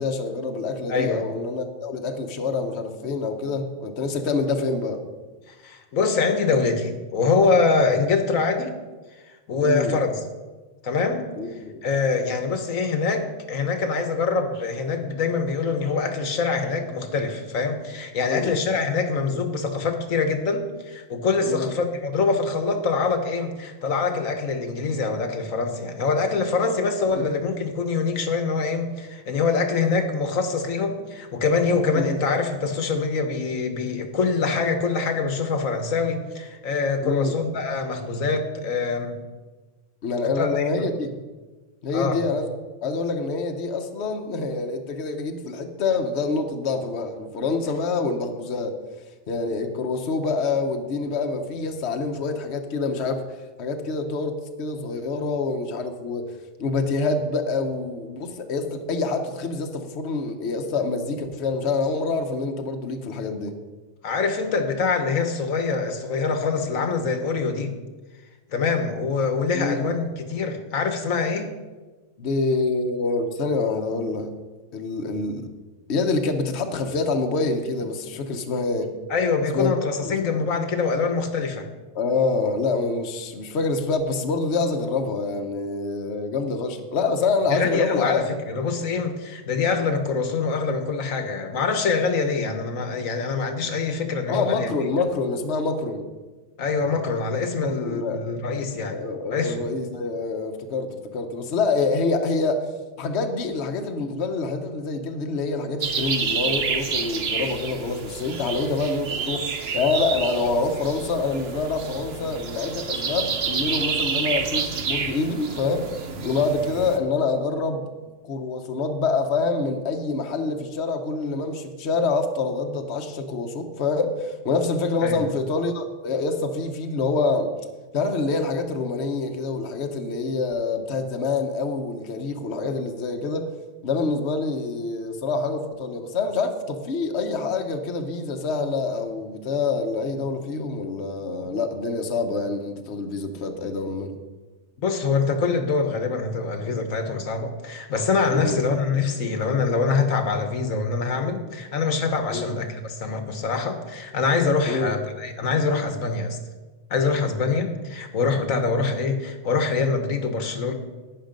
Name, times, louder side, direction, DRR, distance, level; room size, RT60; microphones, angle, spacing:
voice 1, 0.0-5.0 9.6-10.0 11.4-11.7 18.3-18.6 21.4-21.7 27.2-27.3 31.9-32.2 37.0-37.3 40.0-41.1 41.8-48.8 49.3-53.2 53.6-54.3 54.6-56.3 56.6-63.5 69.5-69.9 72.2-74.3 74.7-75.5 75.9-78.9 79.5-79.7 80.0-80.2 81.9-88.3 94.3-96.0 97.6-98.2 98.9-102.7 103.0-115.9 116.2-117.8 118.2-127.5 127.9-133.5 133.8-144.2 148.3-148.6 152.3-152.5 154.7-154.9, left 3 dB, 60° left, 6 dB, 1.2 m, -26 dB
voice 2, 0.9-1.2 5.5-8.7 9.5-10.1 10.8-11.3 11.8-39.2 40.4-40.6 41.9-42.3 64.0-67.7 68.5-71.5 79.1-81.7 87.5-94.7 96.6-99.0 99.3-99.6 125.0-125.2 141.4-141.6 144.8-156.4 156.9-160.7, left 4 dB, 85° left, 7 dB, 1.5 m, -24 dB
sound 1, 105.8-117.0, right 5 dB, 55° right, 1.1 m, -29 dB
11.5 x 9.7 x 5.2 m, 1.2 s
omnidirectional pair, 1.3 m